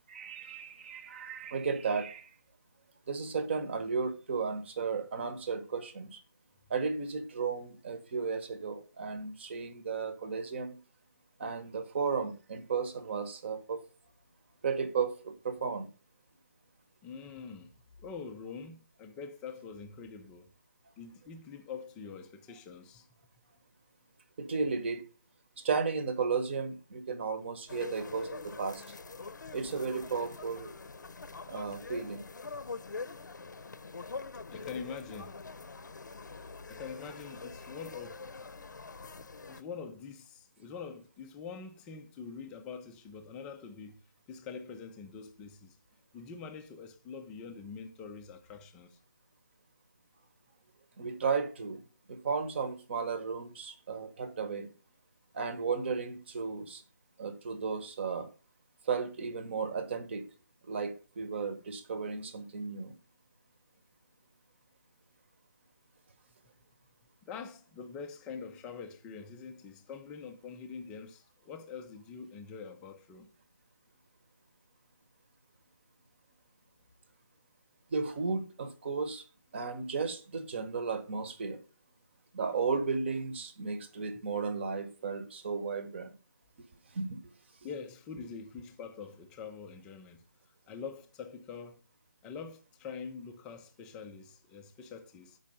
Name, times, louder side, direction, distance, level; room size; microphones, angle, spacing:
voice 1, 0.1-2.3 3.1-6.2 6.7-10.8 11.4-13.8 14.6-15.9 24.4-25.0 25.6-28.8 29.5-30.7 31.5-32.2 51.0-51.8 52.1-54.7 55.3-56.8 57.2-58.3 58.9-60.2 60.7-62.9 77.9-79.2 79.5-81.6 82.3-86.1 86.9-87.2, right 5 dB, 35° right, 1.0 m, -34 dB
voice 2, 17.0-17.7 18.0-20.5 21.0-23.1 34.5-35.4 36.7-38.2 39.2-44.0 44.3-45.8 46.1-49.0 67.2-73.3 87.6-90.2 90.7-91.8 92.2-95.4, left 5 dB, 10° left, 0.4 m, -45 dB
sound 1, 27.7-39.6, left 4 dB, 70° left, 0.6 m, -44 dB
7.1 x 5.3 x 5.4 m
figure-of-eight pair, 155°, 10 cm